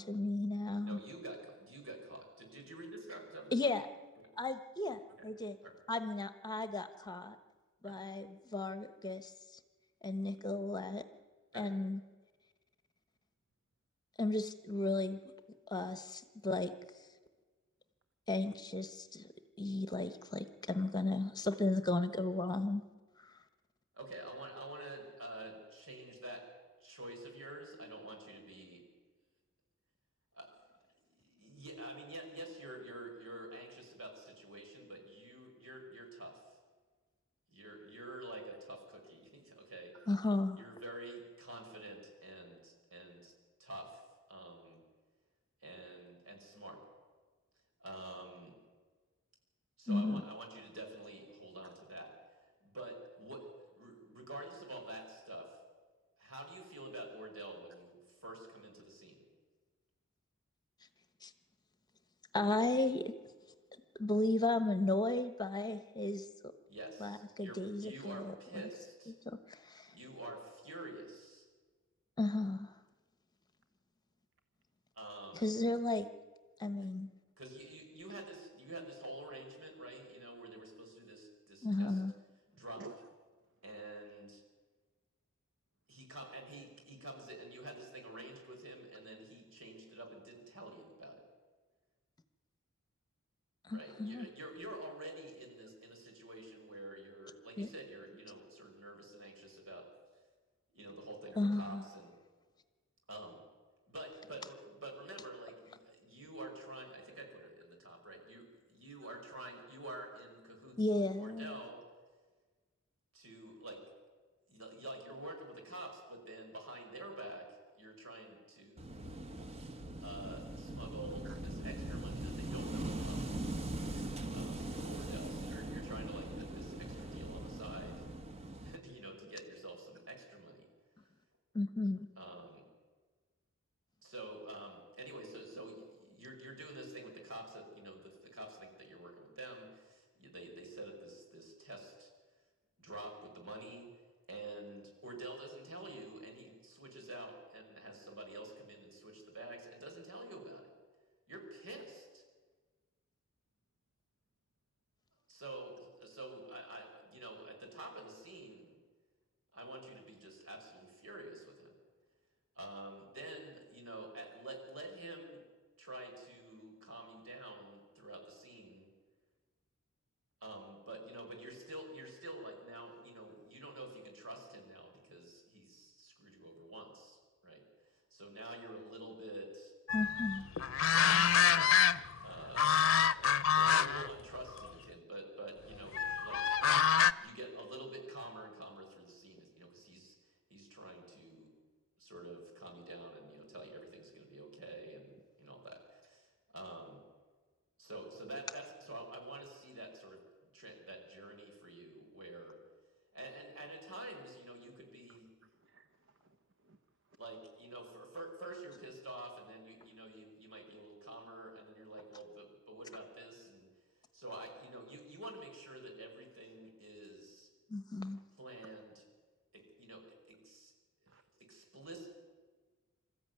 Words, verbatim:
to me now. No, you got ca you got caught. Did did you read this? Is that what you Yeah, said? Okay. I yeah, Okay. I did. Alright. I mean, I I got caught Right. by Vargas and Nicolette, Okay. and I'm just really, uh, s like, anxious to be like like I'm gonna something's gonna go wrong. Okay, I want I wanna, uh, change that choice of yours. I don't want you to be uh, yeah, I mean, yeah, yes, you're you're you're anxious about the situation, but you you're you're tough. You're you're like a tough cookie, okay? Uh-huh. You're very confident and and tough, um, and and smart. Um, so I want I Mhm. want you to definitely hold on to that. But what re regardless of all that stuff, how do you feel about Ordell when you first come into the scene? I believe I'm annoyed by his Yes, you're you are lackadaisical pissed. You are furious. Uh-huh. Um 'Cause they're like, I mean 'Cause you you you had this you had this whole arrangement, right? You know, where they were supposed to do this this Uh-huh. test drunk, and he come and he he comes in and you had this thing arranged with him, and then he changed it up and didn't tell you about it. Right? You're Uh-huh. you're you're already in this in a situation where you're like you Yeah. said, you're, you know, sort of nervous and anxious about, you know, the whole thing with the Uh-huh. cops and, um, but but r but remember, like, y you are trying I think I put it in the top, right? You you are trying you are in cahoots with Yeah. Ordell to, like y like, you're working with the cops, but then behind their back, you're trying to, uh, smuggle this extra money that they don't know about to, um, Ordell. So you're you're trying to, like, put this extra deal on the side, you know, to get yourself some extra money. Mhm. Um so, um, anyway, so so y you're you're doing this thing with the cops that, you know, the the cops think that you're working with them. Y they they set up this this test drop with the money, and Ordell doesn't tell you, and he switches out and has somebody else come in and switch the bags and doesn't tell you about it. You're pissed. So so I I you know, at the top of the scene, I want you to be just absolutely furious with him. Um, then, you know, at let let him try to calm you down throughout the scene. Um, but, you know, but you're still you're still, like, now, you know, you don't know if you can trust him now because he's screwed you over once, right? So now you're a little bit Mhm. uh, a little untrusting of him, but but, you know, like, you get a little bit calmer and calmer through the scene, you know, 'cause he's he's trying to sort of calm you down and, you know, tell you everything's gonna be okay and and all that. Um, so so that that's so I I wanna see that sort of tran that journey for you where and and and at times, you know, you could be like, you know, fir fir first you're pissed off, and then you you know, you you might be a little calmer, and then you're like, "Well, but but what about this?" And so I you know, you you wanna make sure that everything is Mhm. planned, e you know, ex explicit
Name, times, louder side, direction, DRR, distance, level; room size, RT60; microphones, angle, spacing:
voice 1, 0.0-1.0 3.5-3.9 4.4-5.6 5.9-7.4 7.8-9.3 10.0-11.0 11.5-12.0 14.2-15.2 15.7-16.7 18.3-19.3 19.6-22.8 23.2-23.4 40.1-40.6 49.9-50.2 61.2-61.3 62.3-63.1 64.0-66.3 67.0-68.3 69.2-69.9 72.2-72.8 75.3-76.1 76.6-77.1 81.6-82.1 93.6-94.3 97.6-97.7 101.4-101.8 110.8-111.6 131.5-132.1 179.9-180.5 217.7-218.2, left 2 dB, 20° left, 11 dB, 1.1 m, -35 dB
voice 2, 0.8-3.7 4.2-4.3 5.2-5.3 5.6-5.7 7.8-8.0 11.5-11.7 23.9-26.4 26.8-28.8 30.3-30.5 31.1-36.6 37.5-39.9 40.6-43.3 43.6-44.8 45.6-46.8 47.8-48.6 49.8-55.6 56.2-59.2 66.7-69.1 69.9-71.5 74.9-75.5 77.4-82.0 82.5-82.9 83.6-84.4 85.9-91.2 93.7-99.9 100.7-102.1 103.1-103.4 103.9-111.8 113.1-113.8 114.5-119.1 120.0-123.2 124.3-128.0 128.6-130.7 132.2-132.6 134.0-142.1 142.8-143.9 144.3-150.7 151.3-152.2 155.3-158.8 159.5-161.8 162.6-165.4 165.8-168.9 170.4-179.7 181.2-181.7 182.2-186.4 187.0-191.5 192.0-197.0 197.8-202.6 203.1-205.3 207.2-213.7 214.1-217.5 218.4-219.0 219.5-220.7 221.3-222.1, right 1 dB, 85° right, 3 dB, 5.9 m, -49 dB
Wind / Waves surf, 118.8-128.8, right 1 dB, 30° right, 1.2 m, -41 dB
sound 1, 179.9-182.2 182.6-184.1 184.5-184.7 185.9-187.1, left 8 dB, 75° left, 0.6 m, -28 dB
voice 3, 205.1-206.8 221.1-221.2, right 3 dB, 65° right, 9 dB, 1.1 m, -55 dB
26.5 x 14.0 x 9.6 m, 1.4 s
head